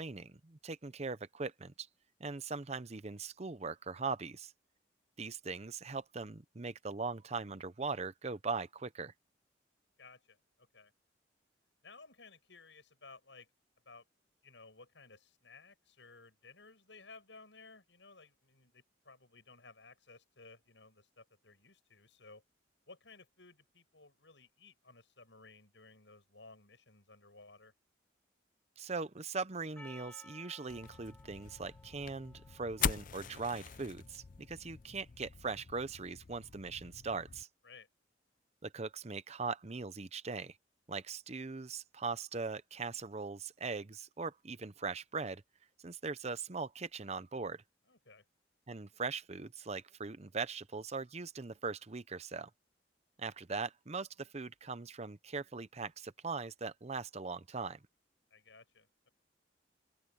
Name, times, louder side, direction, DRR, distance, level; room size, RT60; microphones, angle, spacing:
voice 1, 0.0-1.9 2.2-4.5 5.2-9.1 28.8-37.5 38.6-40.6 40.9-45.4 45.8-47.6 48.7-52.5 53.2-57.8, right 4 dB, 35° right, 0.7 m, -40 dB
voice 2, 10.0-10.9 11.8-13.5 13.8-14.0 14.4-22.4 22.9-27.7 37.6-37.9 47.9-48.2 58.3-58.9, left 3 dB, 75° left, 7.8 m, -57 dB
Percussion, 29.8-34.3, left 1 dB, 10° left, 1.6 m, -59 dB
sound 1, 30.7-37.4, left 7 dB, 45° left, 0.5 m, -42 dB
open air
head